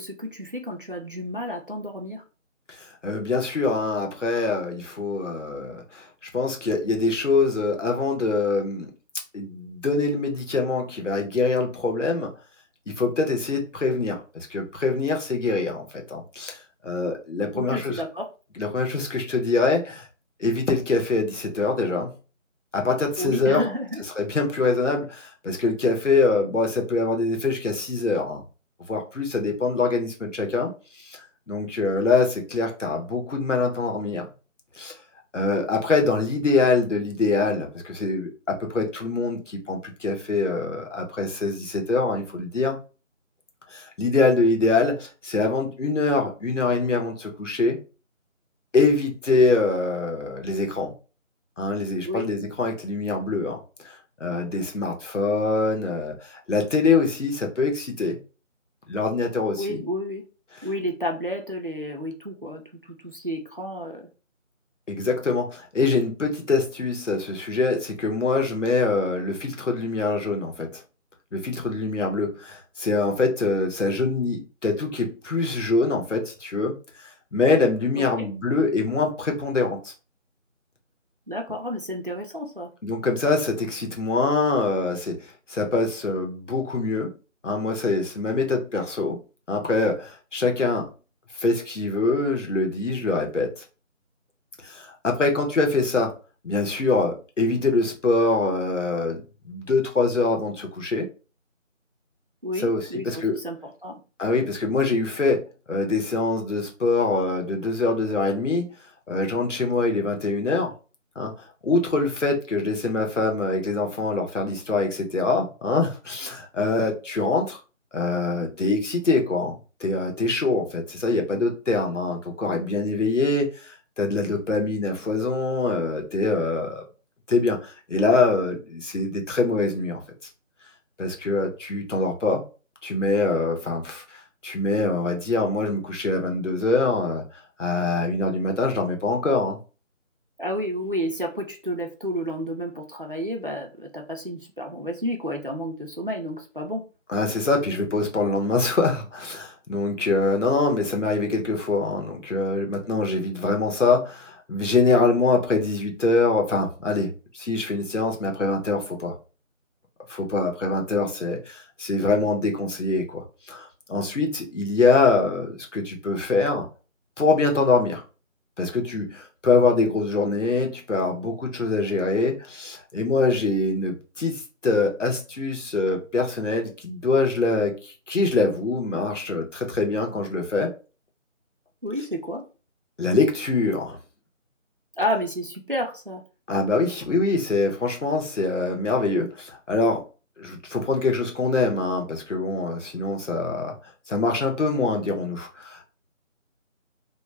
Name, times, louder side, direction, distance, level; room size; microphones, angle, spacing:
voice 1, 0.0-2.2 17.5-18.3 23.2-24.0 52.1-52.3 59.5-60.2 60.6-62.6 62.9-64.1 77.9-78.3 81.3-82.7 102.4-103.6 103.8-103.9 140.4-146.8 181.8-182.4 185.0-186.2, equal, 45° right, 0.5 m, -30 dB
voice 2, 2.8-6.1 6.3-8.9 9.3-12.3 12.9-16.6 16.8-18.0 18.6-20.1 20.4-22.1 22.7-23.6 24.2-28.4 28.9-30.7 31.0-31.2 31.5-34.3 34.8-34.9 35.3-42.8 43.7-47.8 48.7-50.9 51.6-53.6 53.8-58.2 58.9-59.8 60.5-60.7 64.9-70.8 71.3-79.9 82.8-85.2 85.5-87.1 87.4-89.2 89.5-90.9 91.4-93.6 94.6-96.1 96.4-101.1 102.6-103.4 104.2-108.7 109.1-110.7 111.2-117.6 117.9-126.8 127.3-130.0 131.0-132.4 132.8-137.2 137.6-139.6 147.1-159.1 160.1-166.7 167.2-168.0 168.6-180.7 183.0-184.0 186.5-190.0 190.4-193.8 194.1-195.8, left 3 dB, 65° left, 0.8 m, -24 dB
2.3 x 2.2 x 3.0 m
figure-of-eight pair, 170°, 39 cm